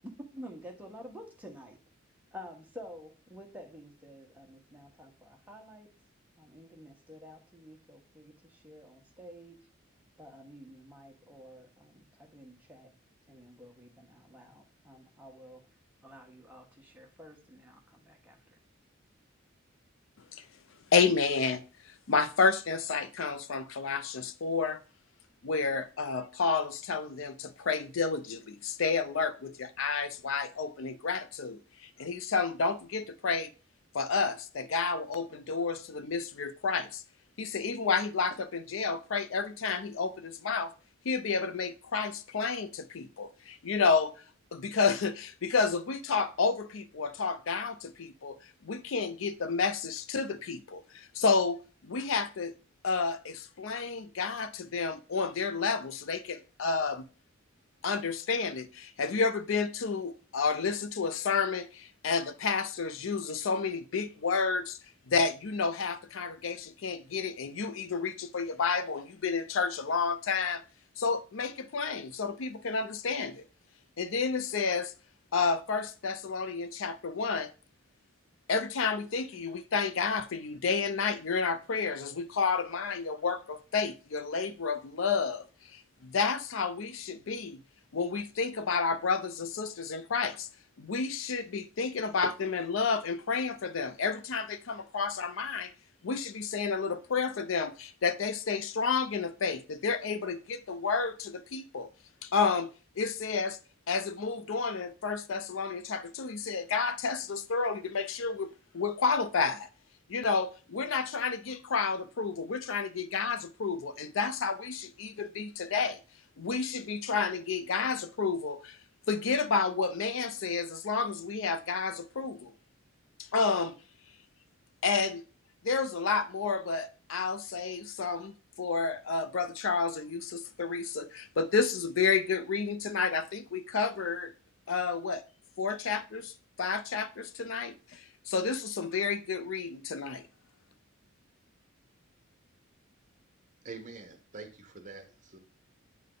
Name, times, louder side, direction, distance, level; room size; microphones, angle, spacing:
voice 1, 0.2-1.8 2.3-5.9 6.4-9.6 10.2-12.9 13.3-15.6 16.0-18.6, equal, 10° right, 1.2 m, -50 dB
voice 2, 20.9-21.6 22.1-24.8 25.4-33.5 33.9-37.0 37.4-40.7 41.0-44.1 44.5-48.4 48.6-52.5 52.8-57.0 57.8-64.8 65.1-70.6 71.0-73.4 74.0-74.9 75.3-77.5 78.5-85.4 85.7-87.6 87.9-90.5 90.8-95.7 96.0-101.9 102.2-102.7 103.0-103.6 103.9-109.7 110.1-116.0 116.4-118.8 119.1-122.5 123.3-123.7 124.8-125.2 125.6-134.3 134.7-135.2 135.6-136.3 136.6-140.2, left 5 dB, 70° left, 0.5 m, -30 dB
voice 3, 143.6-145.4, right 4 dB, 40° right, 1.1 m, -46 dB
8.9 x 3.7 x 3.8 m
head